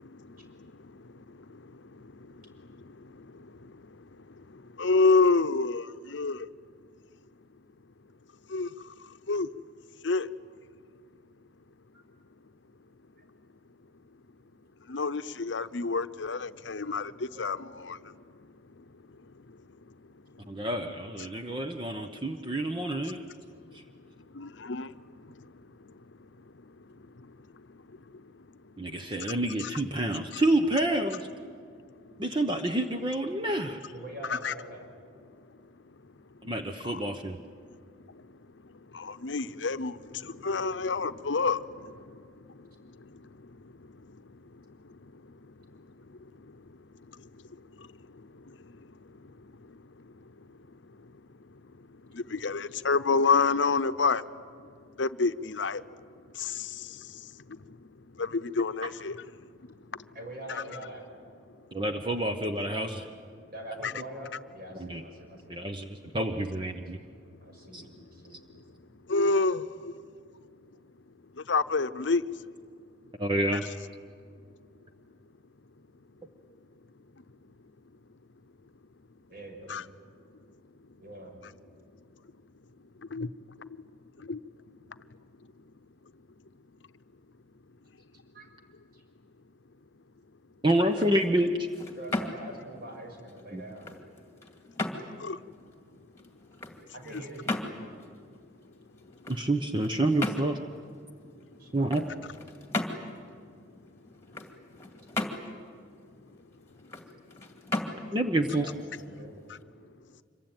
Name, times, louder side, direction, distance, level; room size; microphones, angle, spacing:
voice 1, 0.0-6.5 8.5-9.5 10.0-10.3 14.9-18.8 19.5-19.6 23.0-23.3 24.3-26.0 26.5-26.6 27.0-27.4 27.7-28.2 29.3-29.4 29.6-29.7 30.3-30.4 31.8-31.9 34.3-34.5 36.8-37.0 38.0-38.3 38.9-50.5 51.0-51.2 51.8-54.2 55.0-55.9 56.3-57.8 58.1-60.0 60.5-60.6 63.8-63.9 67.5-67.6 68.5-68.6 69.1-70.0 71.3-72.2 73.5-73.6 79.7-79.8 83.1-83.3 83.6-83.7 84.2-84.4 95.2-95.4 101.5-101.6 104.3-104.6, left 4 dB, 80° left, 0.8 m, -31 dB
voice 2, 20.5-23.2 28.8-31.3 32.2-33.8 36.4-37.4 58.8-58.9 61.7-63.0 64.9-65.0 65.5-67.0 67.7-67.8 73.2-73.6 90.6-91.7 93.5-93.6 99.3-100.6 101.7-102.0 108.1-108.7, right 1 dB, 25° right, 1.0 m, -28 dB
voice 3, 33.9-34.9 60.1-61.1 62.9-63.1 63.5-65.6 67.4-68.4 79.3-79.8 81.0-81.4 88.3-88.5 88.9-89.0 91.9-93.9 96.9-97.6 101.6-102.4 108.2-109.3, right 1 dB, 55° right, 6.1 m, -44 dB
sound 1, 90.8-109.6, left 2 dB, 15° left, 2.4 m, -38 dB
26.0 x 23.0 x 9.1 m
head